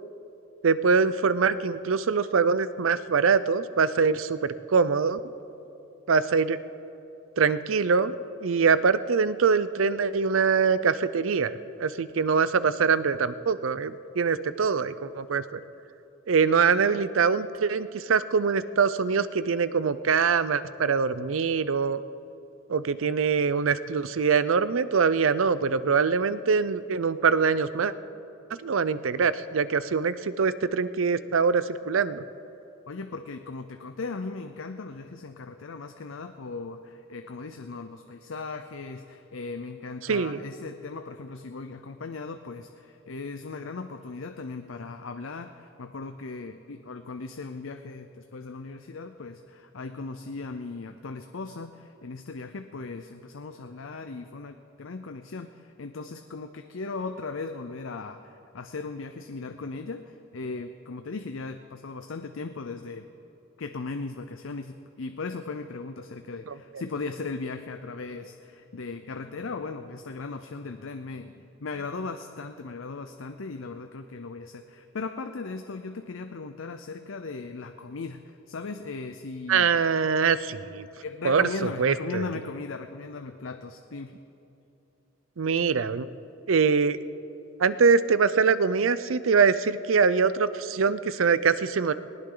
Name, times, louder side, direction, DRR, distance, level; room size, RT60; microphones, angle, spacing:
voice 1, 0.6-5.3 6.1-6.6 7.4-8.2 8.4-15.6 16.3-22.0 22.7-27.9 28.6-32.2 40.0-40.4 79.5-80.9 81.2-81.5 81.8-82.2 85.4-86.1 86.5-87.0 87.6-91.9, right 5 dB, 80° right, 15 dB, 0.6 m, -23 dB
voice 2, 32.9-63.1 63.6-79.8 81.0-84.2, left 3 dB, 75° left, 8 dB, 0.6 m, -38 dB
19.5 x 19.0 x 3.9 m, 2.8 s
head